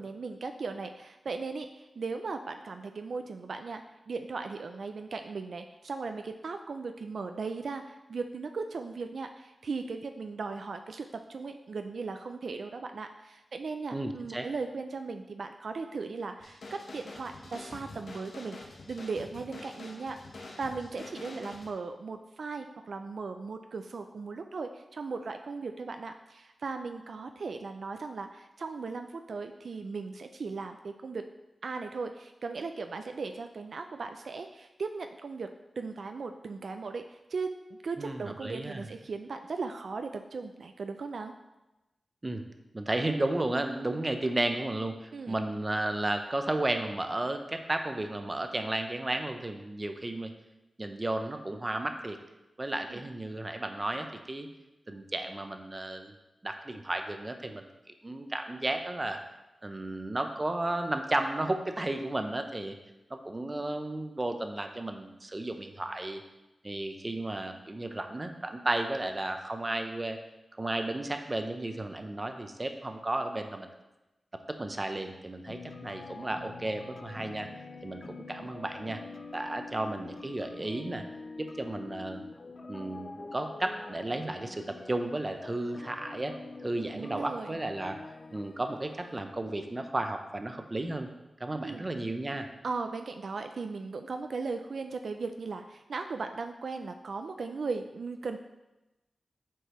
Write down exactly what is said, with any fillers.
nén mình các kiểu này. Vậy nên ấy, nếu mà bạn cảm thấy cái môi trường của bạn nha, điện thoại thì ở ngay bên cạnh mình này, xong rồi là mấy cái tab công việc thì mở đầy ra, việc thì nó cứ chồng việc nha, thì cái việc mình đòi hỏi cái sự tập trung ấy gần như là không thể đâu đó bạn ạ. Vậy nên nha, Ừm, chính ừm, một cái xác. lời khuyên cho mình thì bạn có thể thử như là cất điện thoại ra xa tầm với của mình, đừng để ở ngay bên cạnh mình nha. Và mình sẽ chỉ đơn giản là mở một file hoặc là mở một cửa sổ cùng một lúc thôi, cho một loại công việc thôi bạn ạ. Và mình có thể là nói rằng là trong mười lăm phút tới thì mình sẽ chỉ làm cái công việc A này thôi. Có nghĩa là, kiểu, bạn sẽ để cho cái não của bạn sẽ tiếp nhận công việc từng cái một, từng cái một ấy, chứ cứ chất Ừm, đống hợp công việc lý thì nó sẽ nha. khiến bạn rất là khó để tập trung. Này, có đúng không nào? Ừm, mình thấy đúng luôn á, đúng ngay tim đen của mình luôn. Ừm, Mình, à, là có thói quen là mở các tab công việc là mở tràn lan chán láng luôn, thì nhiều khi mà nhìn vô nó cũng hoa mắt thiệt. Với lại cái ừm, như hồi nãy bạn nói á, thì cái tình trạng mà mình, ờ, đặt cái điện thoại gần á, thì mình cũng cảm giác đó là, ừm, nó có năm trăm nó hút cái tay của mình á, thì nó cũng, ơ, vô tình làm cho mình sử dụng điện thoại thì khi mà, kiểu như, rảnh á, rảnh tay với lại là không ai que không ai đứng sát bên giống như hồi nãy mình nói thì sếp hông có ở bên là mình lập tức mình xài liền, thì mình thấy cách này cũng là ô kê, rất là hay nha. Thì mình cũng cảm ơn bạn nha, đã cho mình những cái gợi ý nè, giúp cho mình, ờ, ừm, có cách để lấy lại cái sự tập trung với lại thư thải á, thư giãn cái đúng đầu óc với rồi. lại là, ừm, có một cái cách làm công việc nó khoa học và nó hợp lý hơn. Cảm ơn bạn Ừm. rất là nhiều nha. Ờ, bên cạnh đó ấy, thì mình cũng có một cái lời khuyên cho cái việc như là não của bạn đang quen là có một cái người, ừm, cần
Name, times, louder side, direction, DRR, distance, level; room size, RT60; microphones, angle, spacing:
voice 1, 0.0-16.6 16.9-18.6 18.9-31.2 31.6-35.5 35.8-41.3 45.1-45.4 52.9-53.0 86.9-87.6 91.6-91.9 92.6-98.4, right 4 dB, 70° right, 6 dB, 0.3 m, -37 dB
voice 2, 13.9-14.5 38.0-38.8 42.2-42.4 42.7-50.3 50.8-52.2 52.6-54.5 54.9-56.2 56.4-57.7 58.0-59.2 59.6-62.7 63.1-66.2 66.6-70.2 70.6-73.7 74.5-77.5 77.8-79.0 79.3-81.0 81.4-82.2 82.7-86.3 86.6-88.0 88.3-91.1 91.4-92.5, right 2 dB, 30° right, 6 dB, 0.6 m, -33 dB
sound 1, 16.4-21.7, left 2 dB, 80° left, 1.0 m, -46 dB
sound 2, 75.5-89.2, left 3 dB, 50° left, 0.3 m, -45 dB
7.9 x 4.6 x 3.0 m, 1.0 s
wide cardioid pair, 70°, 0 cm